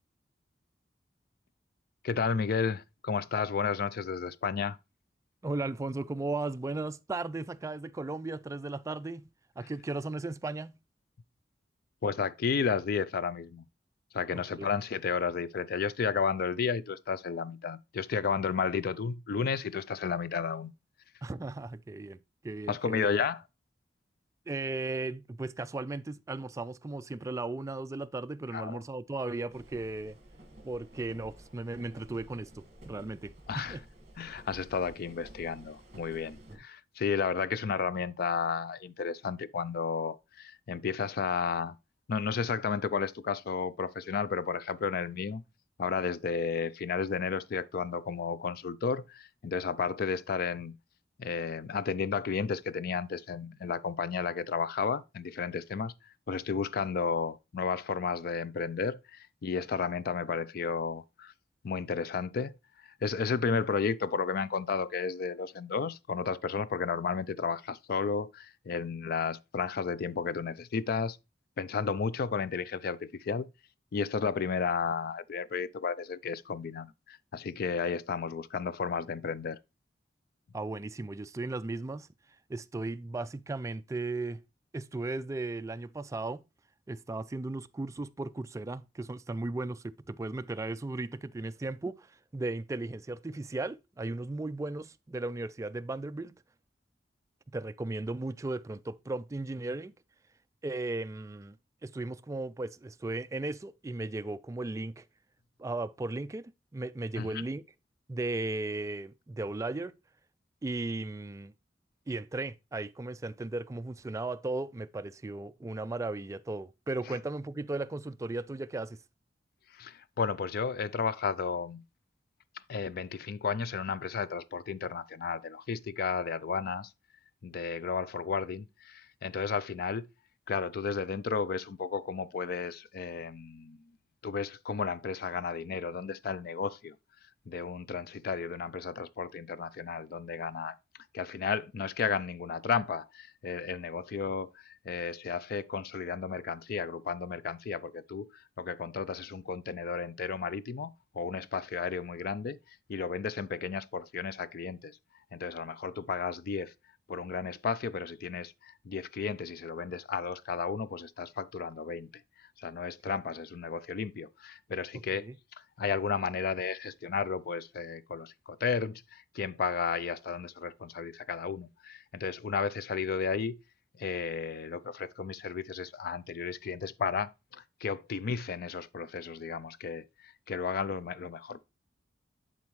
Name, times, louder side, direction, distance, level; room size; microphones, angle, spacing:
voice 1, 2.0-4.8 12.0-13.6 14.1-20.7 22.7-23.4 28.5-28.8 33.5-33.8 34.2-41.8 42.1-45.4 45.8-50.8 51.2-61.3 61.6-62.6 62.8-71.2 71.6-73.5 73.9-79.6 107.1-107.4 117.1-117.2 119.7-121.8 122.7-126.9 127.4-130.0 130.5-133.8 134.2-137.0 137.5-140.8 141.1-152.6 152.9-155.0 155.3-156.7 157.1-162.1 162.6-165.3 165.8-173.6 174.0-181.6, left 6 dB, 55° left, 0.4 m, -33 dB
voice 2, 5.4-9.2 9.6-10.8 14.6-14.7 21.2-22.2 22.4-23.1 24.5-30.2 30.6-33.8 36.5-36.6 80.5-82.1 82.5-84.4 84.7-86.4 86.9-96.3 97.5-99.9 100.6-101.6 101.8-105.0 105.6-107.6 108.1-109.9 110.6-111.5 112.1-119.0 163.1-163.2 165.1-165.4, right 2 dB, 15° right, 0.3 m, -36 dB
sound 1, 29.5-36.6, right 1 dB, 40° right, 1.6 m, -53 dB
10.5 x 4.2 x 3.1 m
head